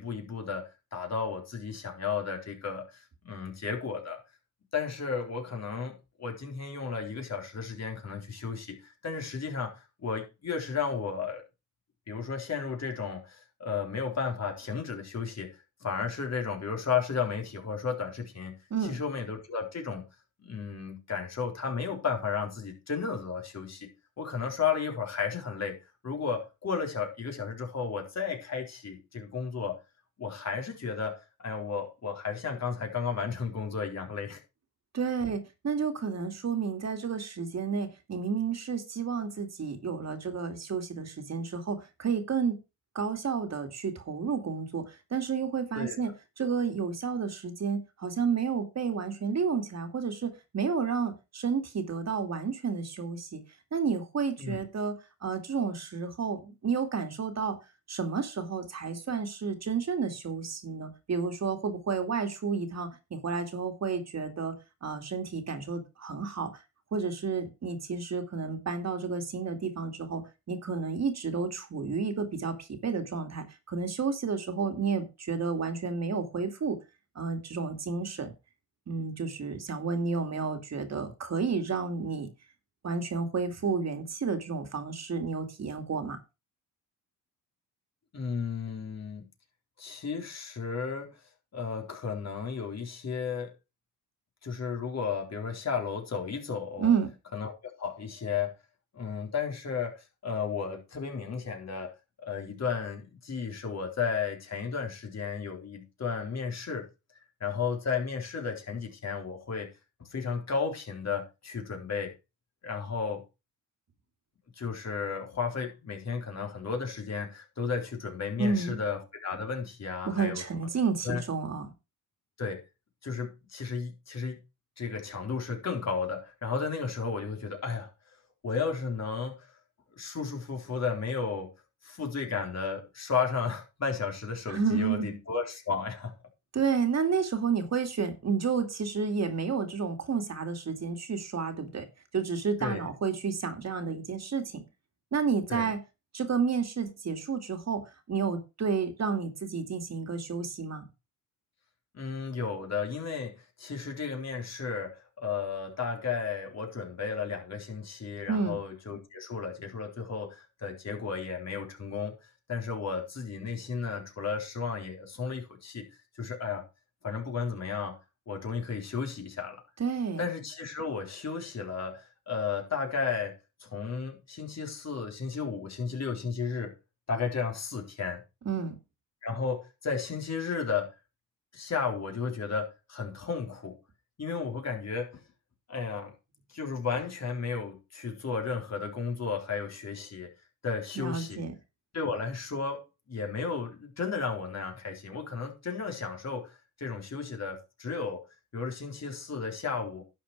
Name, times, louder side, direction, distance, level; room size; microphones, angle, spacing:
voice 1, 0.0-4.2 4.7-11.4 12.1-15.5 15.8-18.6 18.8-20.0 20.4-23.9 24.2-25.8 26.0-29.8 30.2-34.4 45.7-46.0 54.4-54.6 88.1-89.3 89.8-91.1 91.5-93.5 94.4-96.9 97.3-98.5 98.9-99.9 100.2-101.9 102.2-106.9 107.2-109.7 110.0-112.1 112.6-113.2 114.6-120.4 121.0-121.2 122.4-122.6 123.0-124.4 124.8-127.9 128.4-129.5 130.0-131.5 131.8-136.1 142.6-142.9 145.5-145.7 151.9-162.1 162.5-165.9 166.2-166.6 167.0-168.0 168.3-169.6 170.2-173.3 173.6-176.7 177.1-178.2 179.2-180.9 181.5-183.8 184.2-185.2 185.7-186.1 186.5-190.3 190.6-191.4 191.9-198.2 198.5-200.0, left 5 dB, 45° left, 3.9 m, -33 dB
voice 2, 34.9-42.6 42.9-53.4 53.7-55.0 55.2-57.6 57.9-64.6 64.8-66.5 66.9-76.8 77.2-78.3 78.9-82.3 82.8-86.2 96.8-97.1 118.4-118.7 120.1-121.7 134.5-135.2 136.5-141.9 142.1-144.6 145.1-145.8 146.1-150.8 158.3-158.6 169.8-170.2 178.5-178.8 191.0-191.5, right 5 dB, 45° right, 2.5 m, -31 dB
11.5 x 7.0 x 4.7 m
cardioid pair, 85°, 37 cm